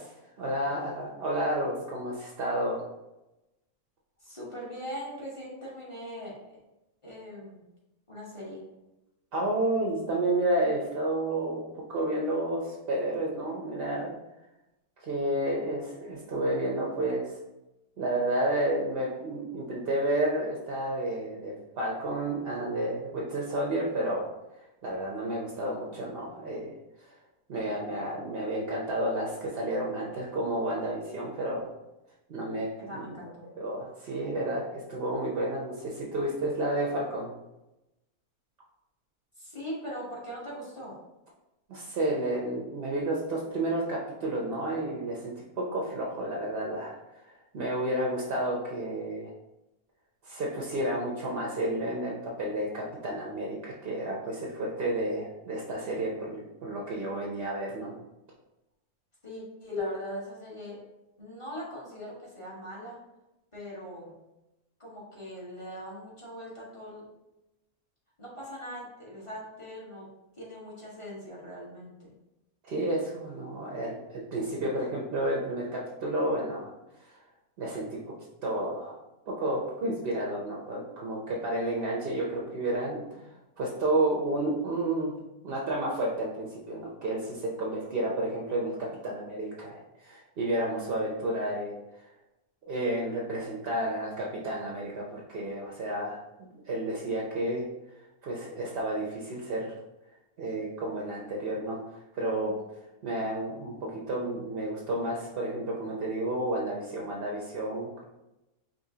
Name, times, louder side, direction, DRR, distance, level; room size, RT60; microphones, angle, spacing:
voice 1, 0.4-2.8 9.3-11.6 11.9-14.2 15.0-17.3 18.0-24.3 24.8-26.7 27.5-31.7 32.3-33.1 33.6-37.3 41.7-46.9 47.5-49.3 50.2-57.9 72.6-76.7 77.6-78.0 78.4-79.0 79.4-83.2 83.6-85.1 85.4-88.7 89.0-91.7 92.7-97.6 98.2-99.7 100.4-102.6 103.0-108.0, right 1 dB, 55° right, -2 dB, 0.7 m, -31 dB
voice 2, 4.2-6.4 7.0-7.6 8.1-8.6 32.8-33.5 39.4-41.0 59.2-60.8 61.2-63.0 63.5-64.1 64.8-67.0 68.2-70.1 70.3-72.1 83.1-83.2 102.4-102.5, left 1 dB, 20° left, -6 dB, 1.2 m, -40 dB
5.2 x 2.9 x 2.7 m, 0.96 s
omnidirectional pair, 1.6 m